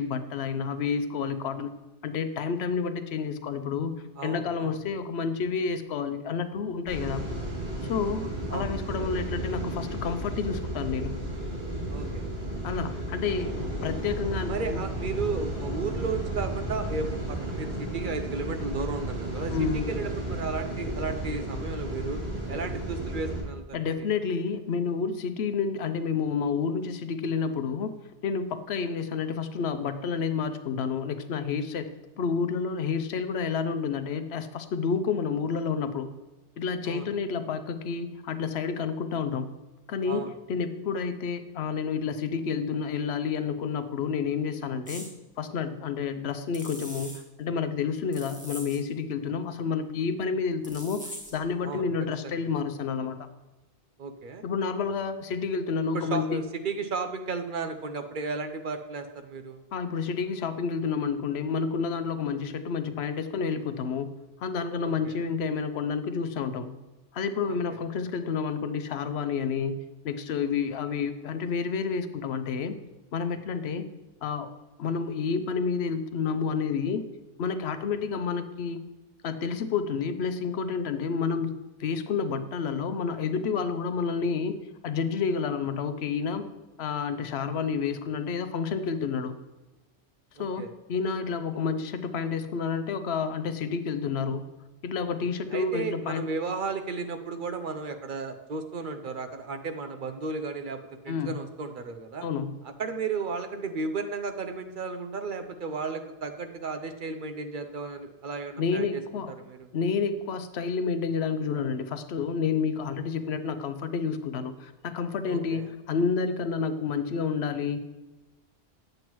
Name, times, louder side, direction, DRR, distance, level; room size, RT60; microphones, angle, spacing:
voice 1, 0.0-1.7 2.0-3.9 4.2-7.2 7.8-8.2 8.5-11.1 12.6-14.8 19.5-19.9 23.7-27.9 28.2-31.9 32.2-36.1 36.6-39.5 39.9-45.1 45.4-53.2 54.4-56.4 59.7-64.1 64.4-66.8 67.1-69.8 70.0-72.7 73.1-73.9 74.2-74.5 74.8-77.0 77.4-78.8 79.2-81.5 81.8-84.6 84.8-86.5 86.8-89.4 90.4-94.4 94.8-96.3 101.1-101.4 102.2-102.5 108.6-109.3 109.7-118.0, left 5 dB, 80° left, 10 dB, 0.9 m, -29 dB
voice 2, 4.2-4.8 8.2-9.1 11.9-12.3 14.5-19.6 19.9-22.2 22.5-24.1 36.9-37.1 40.1-40.3 51.6-51.9 52.2-52.3 54.0-54.4 55.9-59.6 64.8-65.2 67.5-67.6 90.4-90.7 95.2-102.3 102.8-109.0 109.3-109.7 115.3-115.7, right 4 dB, 55° right, 7 dB, 0.8 m, -34 dB
sound 1, 6.9-23.4, right 1 dB, 35° right, 2.8 m, -33 dB
sound 2, 44.9-45.1 46.5-47.2 48.1-48.8 50.6-51.4, equal, 10° right, 1.6 m, -41 dB
8.9 x 7.7 x 3.0 m, 1.1 s
omnidirectional pair, 1.1 m